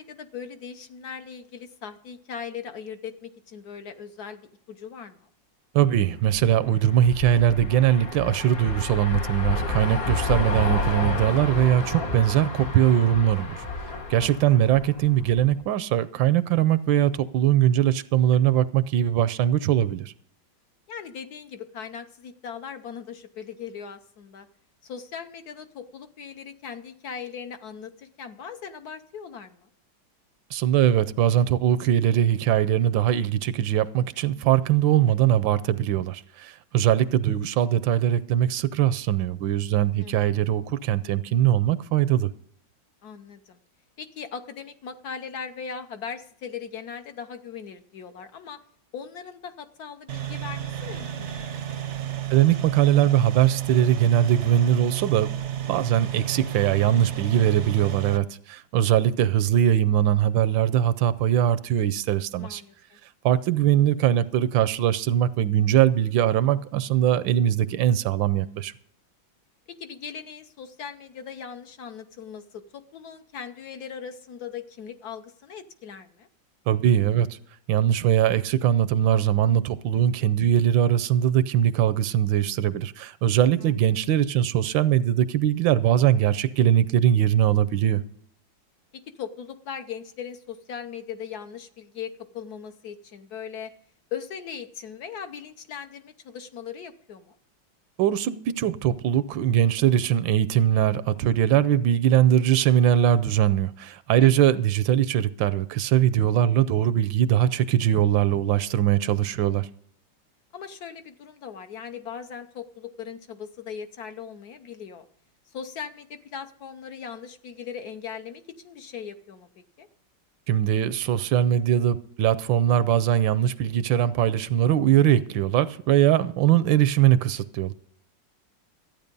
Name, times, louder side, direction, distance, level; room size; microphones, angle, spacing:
voice 1, 0.0-5.3 14.2-14.3 20.9-24.5 24.8-29.7 40.0-40.3 43.0-43.6 44.0-48.6 48.9-51.5 62.4-63.0 69.7-76.3 83.6-83.7 88.9-93.7 94.1-97.4 104.2-104.3 110.5-115.0 115.5-119.5 119.8-119.9, left 7 dB, 65° left, 1.2 m, -39 dB
voice 2, 5.7-13.6 14.1-20.1 30.5-42.3 52.3-55.3 55.7-62.6 63.2-68.7 76.7-77.4 77.7-88.0 98.0-109.7 120.5-127.7, right 11 dB, 80° right, 1.4 m, -21 dB
sound 1, 6.3-15.5, left 3 dB, 80° left, 2.5 m, -30 dB
sound 2, 50.1-58.2, right 11 dB, 60° right, 0.7 m, -32 dB
13.5 x 9.1 x 5.3 m
omnidirectional pair, 2.0 m